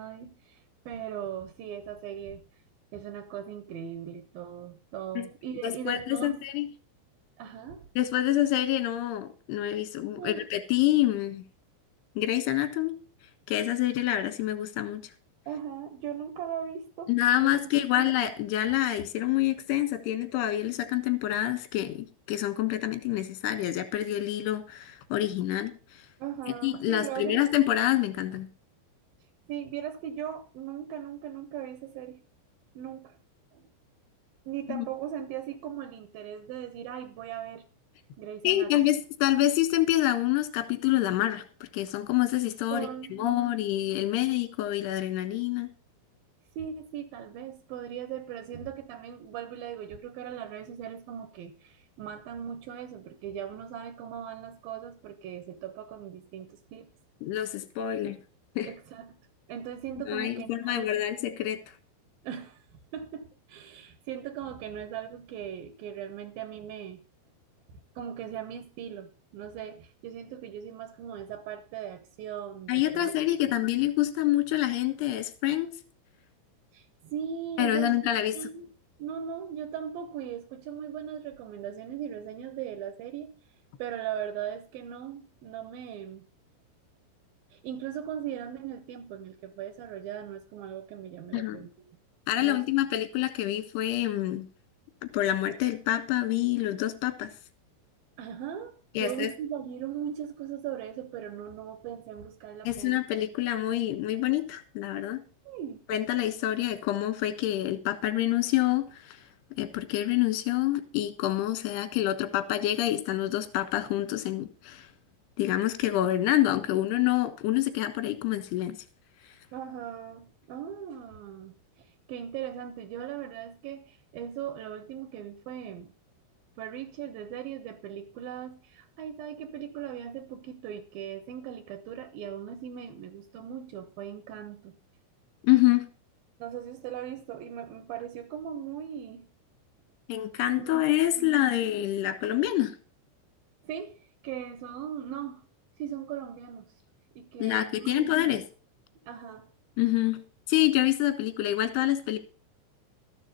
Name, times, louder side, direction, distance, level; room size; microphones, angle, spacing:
voice 1, 0.0-2.4 2.9-6.4 7.4-7.9 10.2-10.4 15.5-17.1 17.4-18.1 26.2-27.4 29.5-32.2 32.7-33.2 33.5-33.7 34.5-37.6 38.2-38.7 42.7-43.5 46.6-56.9 58.7-59.2 59.5-61.0 62.2-67.0 68.0-73.4 76.7-78.7 79.0-83.3 83.8-86.3 87.5-92.0 92.4-92.6 98.2-103.0 105.5-105.8 119.5-125.9 126.6-134.8 136.4-139.3 140.5-140.8 141.2-141.4 143.6-144.0 144.2-145.4 145.8-146.7 147.2-148.4 149.1-149.5 151.0-151.1, right 9 dB, 75° right, 2.2 m, -39 dB
voice 2, 5.6-6.7 8.0-11.4 12.2-12.9 13.5-15.1 17.1-26.0 26.6-28.5 34.7-34.9 38.4-45.7 57.2-58.2 58.6-58.7 60.1-61.6 72.7-75.7 77.6-78.3 91.3-91.6 92.3-94.5 95.1-97.3 99.0-99.3 102.6-105.2 105.9-114.9 115.4-118.8 119.2-119.4 135.4-135.9 140.1-142.7 147.4-148.4 149.8-150.2 150.5-152.2, left 14 dB, 70° left, 3.1 m, -27 dB
14.0 x 7.4 x 6.7 m
omnidirectional pair, 5.7 m